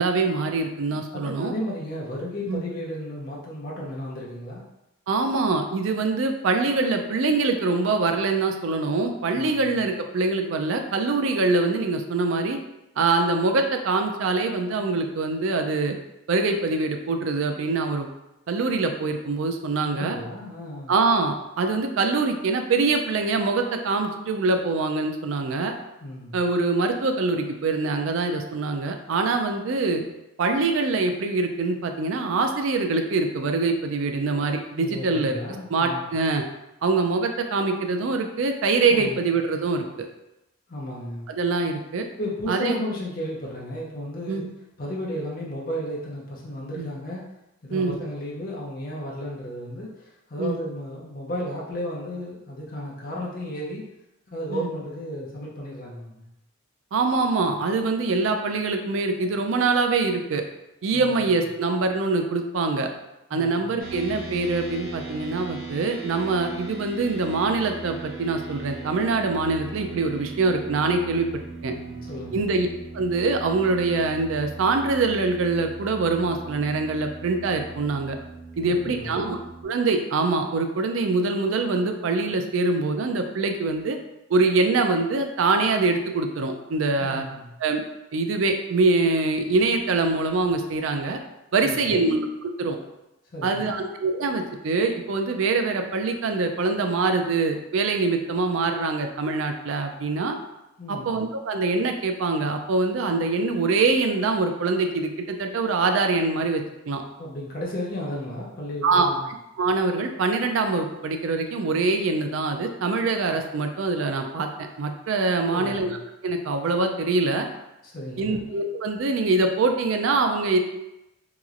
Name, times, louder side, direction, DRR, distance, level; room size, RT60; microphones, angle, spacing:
voice 1, 0.0-1.5 2.5-2.6 5.1-12.6 13.0-16.0 16.3-18.1 18.5-20.2 20.9-25.7 26.3-30.0 30.4-35.4 35.7-36.4 36.8-40.1 41.3-42.1 42.5-42.8 44.3-44.5 46.8-46.9 47.7-48.0 50.4-50.6 54.5-54.7 56.9-60.4 60.8-62.9 63.3-71.7 72.3-72.7 72.9-78.2 78.6-79.4 79.6-84.0 84.3-87.2 87.6-87.8 88.1-91.2 91.5-92.8 93.4-100.4 100.9-107.0 108.8-109.1 109.6-116.0 116.2-117.5 118.2-120.6, right 3 dB, 70° right, 5 dB, 0.4 m, -24 dB
voice 2, 0.9-4.6 9.3-9.7 19.8-20.9 26.0-26.4 34.8-36.1 38.9-39.3 40.7-41.3 42.2-44.4 44.8-47.2 47.6-53.8 54.3-56.3 60.9-61.2 63.3-63.7 71.7-72.5 78.6-79.3 87.0-87.5 91.6-92.1 93.3-93.8 100.8-101.2 107.2-109.3 115.4-115.9 117.8-118.4, equal, 45° left, -4 dB, 0.6 m, -34 dB
sound 1, 63.8-79.6, right 4 dB, 45° right, 0.8 m, -39 dB
2.9 x 2.9 x 2.4 m, 0.92 s
head